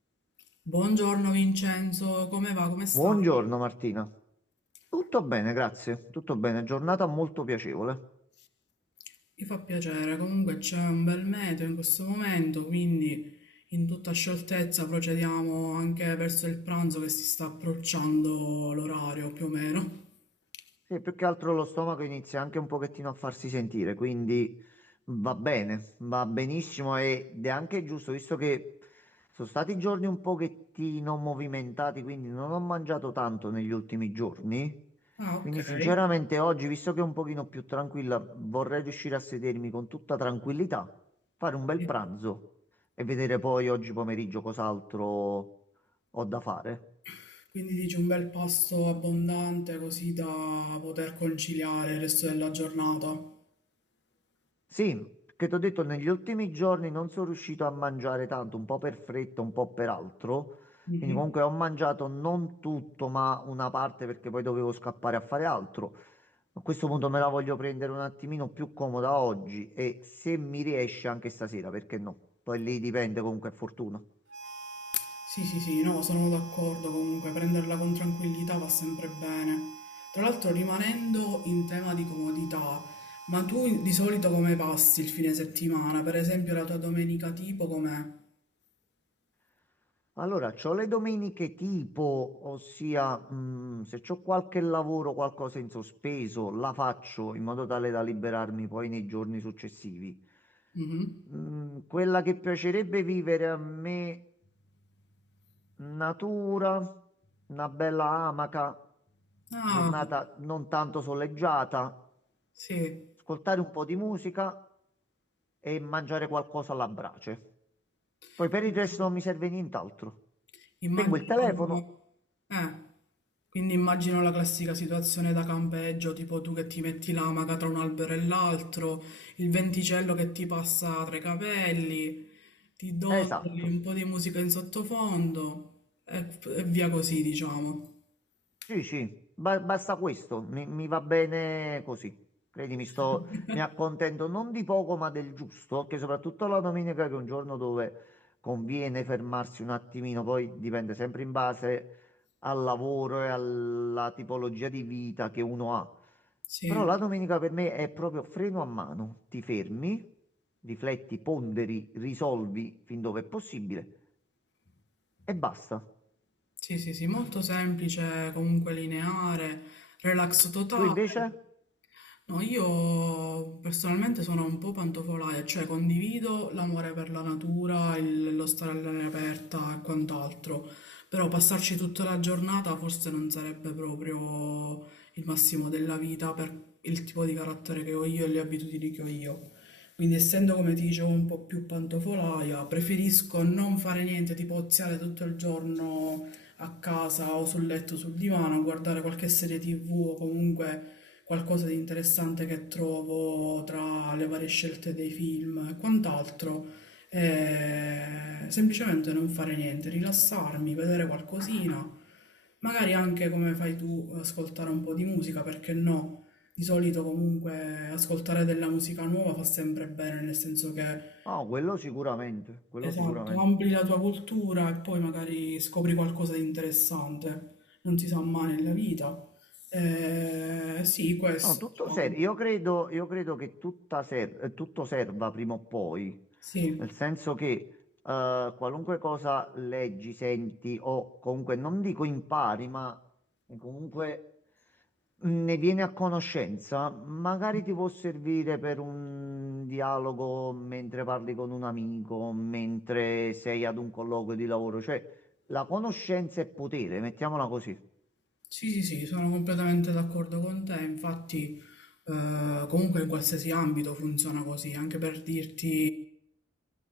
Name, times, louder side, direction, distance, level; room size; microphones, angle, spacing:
voice 1, 0.7-3.4 9.4-13.3 13.7-20.1 35.2-36.0 41.8-41.9 47.1-53.3 60.9-61.3 74.9-79.7 80.1-88.2 100.7-101.2 109.5-110.0 112.6-113.0 118.2-118.4 120.8-121.8 122.5-122.8 123.5-132.2 132.8-135.6 136.1-137.9 143.1-143.6 156.5-156.9 166.6-171.1 171.9-212.2 212.6-216.2 216.6-221.3 222.8-227.5 227.8-229.3 229.7-231.6 231.9-232.1 236.4-236.9 258.5-265.9, left 2 dB, 60° left, 1.2 m, -30 dB
voice 2, 2.9-4.1 4.9-8.0 20.9-24.5 25.1-28.6 29.4-34.7 35.4-40.9 41.4-42.4 43.0-45.5 46.1-46.8 54.7-55.1 55.4-60.4 61.0-66.1 66.6-72.1 72.5-74.0 90.2-100.1 101.3-104.2 105.8-106.9 107.5-108.7 109.7-111.9 113.3-114.5 115.6-117.4 118.4-120.1 121.0-121.8 133.1-133.4 138.7-139.1 139.4-142.1 142.5-143.2 143.5-147.9 148.4-151.8 152.4-155.9 156.7-160.0 160.6-163.8 165.3-165.8 170.8-171.3 221.3-223.4 231.4-236.2 236.8-237.6 238.0-243.0 243.5-244.2 245.2-255.0 255.5-257.8, left 1 dB, 10° left, 1.0 m, -31 dB
Harmonica, 74.3-85.3, right 5 dB, 85° right, 3.0 m, -45 dB
24.5 x 14.0 x 8.0 m
head